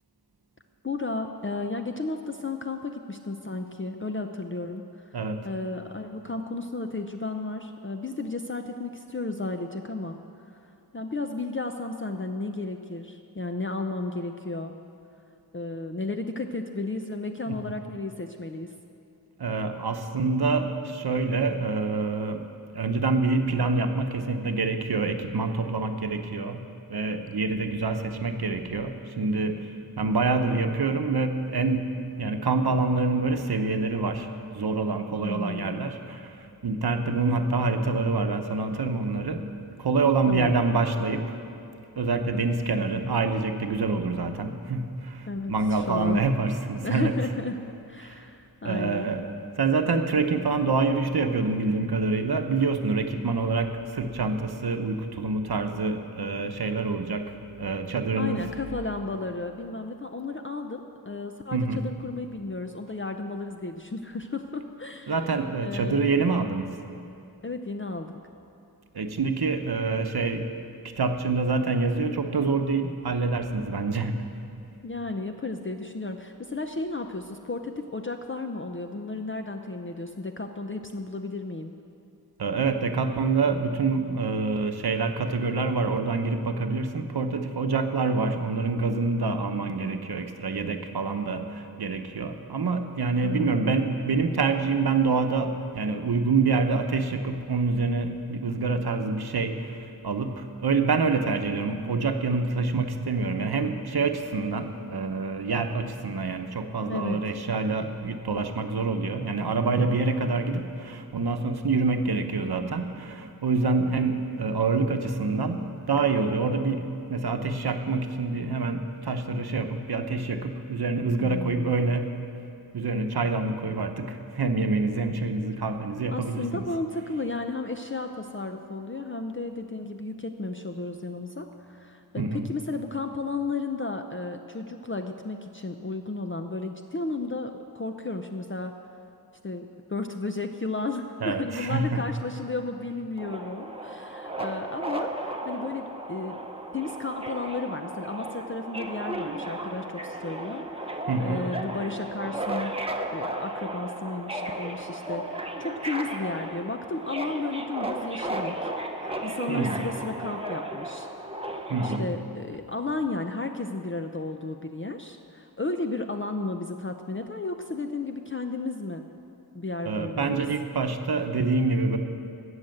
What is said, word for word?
Buğra, e, ya geçen hafta sen kampa gitmiştin sanki, öyle hatırlıyorum. Evet. E, ay, bu kamp konusunda da tecrüben var. E, biz de bir cesaret etmek istiyoruz ailecek ama ya biraz bilgi alsam senden ne gerekir? Yani ne almam gerekiyor? E, nelere dikkat etmeliyiz ve Hı mekan hı. olarak nereyi seçmeliyiz? Ee, aslında şöyle, e, önceden bir plan yapmak kesinlikle gerekiyor. Ekipman toplamak gerekiyor. Ve yeri de güzel seçmek gerekiyor. Şimdi ben bayağıdır yapıyorum ve en yani kamp alanlarının böyle seviyeleri var. Zor olan, kolay olan yerler. İnternette bunun hatta haritaları var. Ben sana atarım onları. Kolay olan bir yerden Tamam. başlayıp özellikle deniz kenarı, ailecek de güzel olur zaten. Evet, Mangal falan da şahane. yaparsınız. Evet. Ee, Aynen. Sen zaten trekking falan doğa yürüyüşü de yapıyordun bildiğim kadarıyla. Biliyorsunuz ekipman olarak sırt çantası, uyku tulumu tarzı e, şeyler olacak. E, çadırınız. Aynen, kafa lambaları bilmem ne falan onları aldım. E, Hı sadece hı. çadır kurmayı bilmiyoruz. Onda yardım alırız diye düşünüyorum. Zaten e, çadırı yeni mi aldınız? Evet, yeni aldık. E, içindeki e, şey kitapçığında zaten yazıyor. Çok da zor değil. Halledersiniz bence. Yani yaparız diye düşünüyorum. Mesela şey ne yapıyorsunuz? Portatif ocaklar mı oluyor? Bunları nereden temin ediyorsun? Decathlon'da hepsini bulabilir miyim? E, evet, Decathlon'da bütün e, şeyler, kategoriler var. Oradan girip bakabilirsin. Portatif ocaklar var. Onların gazını da alman gerekiyor. Ekstra yedek falan da gerekiyor. Ama yani bilmiyorum, ben benim tercihim, ben doğada yani uygun bir yerde ateş yakıp onun üzerine bir ızgara tarzı bir şey alıp öyle, ben öyle tercih ediyorum. Ocak yanımda taşımak istemiyorum. Yani hem şey açısından, e, yer açısından, yani çok fazla ağır Evet. eşyayla dolaşmak zor oluyor. Yani arabayla bir yere kadar gidip ondan sonrasında yürümek gerekiyor zaten. O yüzden hem e, ağırlık açısından daha iyi oluyor. Orada bir mesela ateş yakmak için bir hemen taşları şey yapıp bir ateş yakıp üzerine ızgara koyup öyle üzerine çaydanlık koyup artık hem yemeğinizi hem çayınızı kahvenizi Aslında yapabilirsiniz. mantıklı. Yani hem eşya tasarrufu oluyor hem de dediğin gibi yük etmemiş oluyoruz yanımıza. Hı E, hı. Peki mesela bu kamp alanlarında e, çocukla gitmek için uygun olan böyle ciddi anlamda korkuyorum. Şimdi mesela işte börtü böcek, yılan Evet. bunlarla karşılaşılıyor mu bilmiyorum. E, ama hani böyle e, temiz kamp alanları var. Mesela Amasya tarafında bir yer varmış. Arkadaş çok söylüyor. Hı hı. E, bu Barış Akarsu'nun e, akrabası mıymış neymiş işte. Çok temiz bir yer diyor. Baktım alan böyle dümdüz yeşillik. İnsanlar sıra sıra kamp yapmış. Hı hı. İşte e, alan yani herkesin bir arada olduğu bir yer. Öyle bir alan mı bizi tatmin eder yoksa dediğim gibi kendimiz mi bir yer Ee, Bence bulmalıyız? ilk başta dediğim gibi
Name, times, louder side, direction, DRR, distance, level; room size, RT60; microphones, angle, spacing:
voice 1, 0.8-10.2 10.6-14.7 15.5-18.7 35.2-35.9 40.3-40.5 45.3-46.3 46.8-47.6 47.9-49.1 58.1-65.1 65.6-66.3 67.4-68.2 74.8-81.7 93.2-93.8 106.9-107.2 121.2-121.8 126.1-138.7 139.4-146.4 146.7-152.7 153.1-158.7 159.0-161.1 161.5-169.1 169.5-170.4, left 3 dB, 30° left, 5 dB, 0.6 m, -33 dB
voice 2, 19.4-22.4 22.7-26.6 26.9-29.7 30.0-31.9 32.2-34.3 34.5-36.4 36.6-39.4 39.8-41.2 42.0-47.1 48.0-48.2 48.6-49.3 49.6-57.2 57.6-58.4 61.5-61.8 65.1-66.7 68.9-70.5 71.0-74.2 82.4-122.1 122.7-126.6 132.2-132.5 141.2-142.0 151.1-151.4 159.5-159.8 161.7-162.1 169.8-172.0, right 3 dB, 75° right, 6 dB, 0.9 m, -26 dB
Subway metro underground, 143.2-162.0, right 1 dB, 15° right, 0.9 m, -34 dB
13.0 x 8.1 x 7.8 m, 2.6 s
wide cardioid pair, 70°, 38 cm